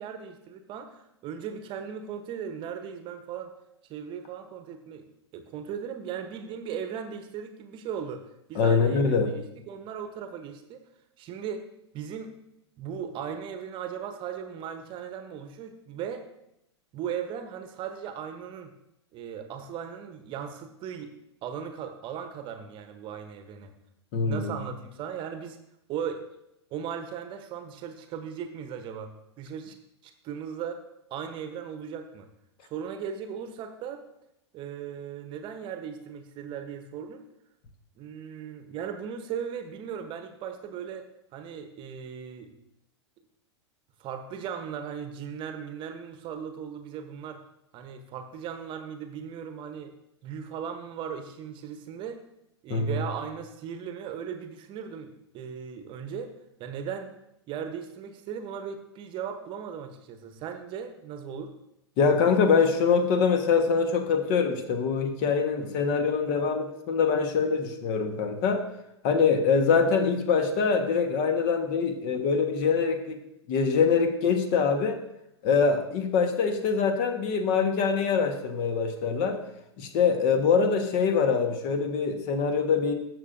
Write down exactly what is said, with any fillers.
yer değiştirdik falan. Önce bir kendimi kontrol edelim. Neredeyiz ben falan. Çevreyi falan kontrol etmeyi kontrol ederim. Yani bildiğim bir evren değiştirdik gibi bir şey oldu. Biz aynı Aynen evrene öyle. geçtik. Onlar o tarafa geçti. Şimdi bizim bu aynı evreni acaba sadece bu malikaneden mi oluşuyor? Ve bu evren hani sadece aynanın e, asıl aynanın yansıttığı alanı alan kadar mı yani bu aynı evreni? Nasıl Hmm. anlatayım sana? Yani biz o o malikaneden şu an dışarı çıkabilecek miyiz acaba? Dışarı çık- çıktığımızda aynı evren olacak mı? Soruna gelecek olursak da e, neden yer değiştirmek istediler diye sorunun. Hmm, yani bunun sebebi bilmiyorum. Ben ilk başta böyle hani e, farklı canlılar hani cinler minler mi musallat oldu bize bunlar hani farklı canlılar mıydı bilmiyorum hani büyü falan mı var işin içerisinde Hı E, veya hı. ayna sihirli mi öyle bir düşünürdüm e, önce. Ya neden yer değiştirmek istedi buna bir, bir cevap bulamadım açıkçası. Sence nasıl olur? Ya kanka ben şu noktada mesela sana çok katılıyorum işte bu hikayenin senaryonun devamı kısmında ben şöyle düşünüyorum kanka. Hani e, zaten ilk başta direkt aynadan değil e, böyle bir jeneriklik ge- jenerik geçti abi. E, ilk başta işte zaten bir malikaneyi araştırmaya başlarlar. İşte e, bu arada şey var abi şöyle bir senaryoda bir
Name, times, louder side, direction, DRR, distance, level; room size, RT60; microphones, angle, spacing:
voice 1, 0.0-3.5 3.9-5.0 5.3-8.2 8.5-10.8 11.2-11.7 11.9-12.3 12.8-16.2 16.9-18.7 19.1-21.1 21.4-23.7 24.2-25.6 25.9-26.2 26.7-29.8 30.0-30.8 31.1-32.3 32.7-34.0 34.5-37.2 38.0-41.0 41.3-42.5 44.0-47.4 47.7-49.9 50.2-52.2 52.6-56.3 56.6-57.1 57.5-61.5, right 7 dB, 35° right, 8 dB, 0.9 m, -37 dB
voice 2, 8.5-9.3 24.1-24.6 52.7-53.0 62.0-68.6 69.0-73.2 73.5-75.0 75.4-79.4 79.8-82.9, left 5 dB, 45° left, 7 dB, 1.3 m, -24 dB
15.0 x 6.3 x 2.6 m, 0.83 s
figure-of-eight pair, 95°, 15 cm